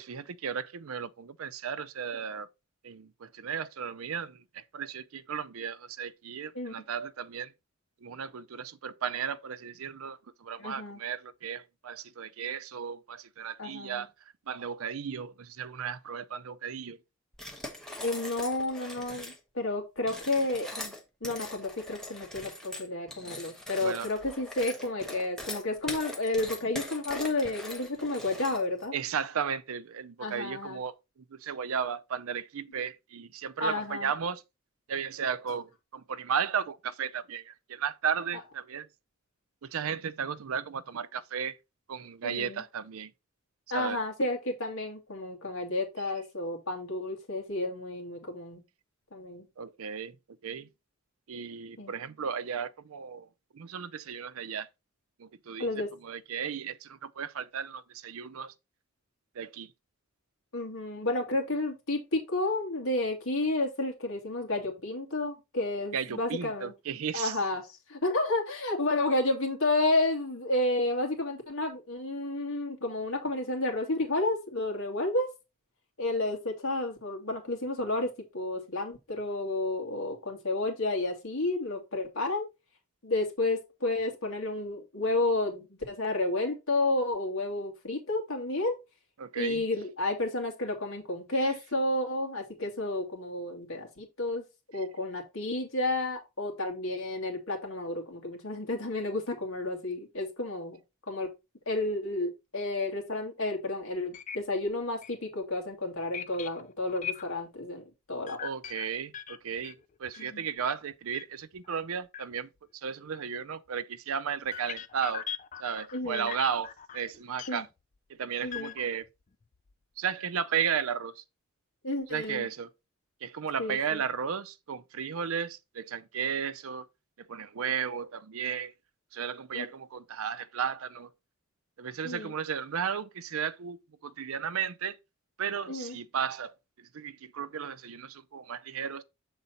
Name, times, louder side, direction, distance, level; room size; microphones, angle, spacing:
voice 1, 0.0-2.5 2.8-7.5 8.0-14.1 14.5-17.0 23.8-24.1 28.9-31.0 31.3-34.4 34.9-38.9 39.6-41.6 41.9-43.1 43.7-44.0 49.6-50.2 50.4-50.7 51.3-53.3 53.5-54.7 55.2-55.7 56.0-58.5 59.4-59.7 65.9-67.4 89.2-89.6 94.7-94.9 108.4-115.2 115.6-117.7 118.1-119.1 120.0-121.2 122.1-122.7 123.2-126.9 127.2-128.7 129.1-131.1 131.8-133.8 134.0-135.0 135.4-139.0, right 7 dB, 75° right, 0.5 m, -34 dB
voice 2, 10.6-11.0 13.6-14.1 18.0-20.9 21.2-28.9 30.2-30.8 33.6-34.1 42.2-42.6 43.7-48.6 49.1-49.5 51.8-52.0 55.6-55.9 60.5-66.7 67.1-67.6 67.9-75.3 76.0-82.5 83.0-88.8 89.4-94.4 94.7-100.8 101.1-101.3 101.7-108.4 110.2-110.4 115.9-116.3 117.5-117.6 118.4-118.7 121.8-122.5 123.6-124.0 129.5-129.7 132.0-132.3 135.7-136.0, left 2 dB, 70° left, 2.2 m, -31 dB
sound 1, 17.3-19.4 20.0-28.9, left 1 dB, ahead, 1.1 m, -41 dB
sound 2, 103.6-103.7 104.1-104.4 104.7-104.8 105.0-105.1 106.1-107.5 108.3-110.3 110.6-110.8 111.1-111.2 111.6-111.7 112.1-112.2 113.1-113.2 114.5-117.6 118.5-119.1 119.4-119.7, left 9 dB, 35° left, 0.4 m, -40 dB
7.0 x 3.9 x 4.1 m
head